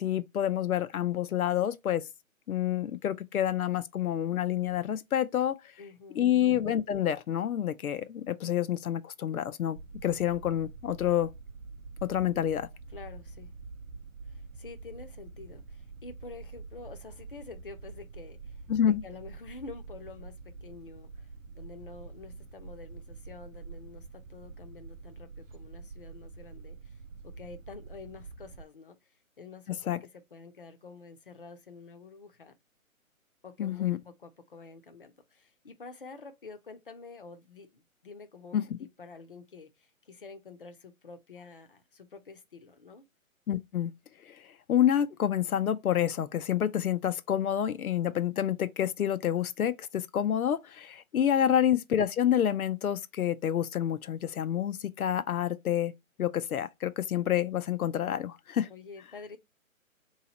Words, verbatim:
sí podemos ver ambos lados, pues, mm, creo que queda nada más como una línea de respeto Ujú. y entender, ¿no? De que, eh, pues, ellos no están acostumbrados, no crecieron con otro otra mentalidad. Claro, sí. Sí, tiene sentido. Y, por ejemplo, o sea, sí tiene sentido, pues, de que de Ujú. que a lo mejor en un pueblo más pequeño, donde no no está esta modernización, donde no está todo cambiando tan rápido como una ciudad más grande, o que hay tan hay más cosas, ¿no? Es más fácil que Exacto. se puedan quedar como encerrados en una burbuja, o que muy Ujú. poco a poco vayan cambiando. Y para ser rápido, cuéntame o di dime como un Ujú. tip para alguien que quisiera encontrar su propia su propio estilo, ¿no? Ujú. Una, comenzando por eso, que siempre te sientas cómodo, independientemente qué estilo te guste, que estés cómodo, y agarrar inspiración de elementos que te gusten mucho, ya sea música, arte, lo que sea. Creo que siempre vas a encontrar algo. Oye, padri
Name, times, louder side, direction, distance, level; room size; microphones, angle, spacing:
voice 1, 0.0-2.0 2.5-5.6 6.2-11.3 12.0-12.7 18.7-19.0 29.9-30.0 33.6-34.0 38.5-38.6 43.5-43.9 44.3-55.9 56.2-58.7, left 10 dB, 90° left, 0.6 m, -28 dB
voice 2, 5.8-6.4 12.9-13.5 14.2-18.6 18.8-21.3 21.5-27.0 27.2-29.0 29.4-32.5 33.4-43.0 51.3-51.6 58.7-59.4, left 4 dB, 40° left, 0.5 m, -48 dB
sound 1, 9.8-28.6, right 4 dB, 65° right, 0.6 m, -46 dB
3.8 x 2.8 x 2.8 m
hypercardioid pair, 170°, 42 cm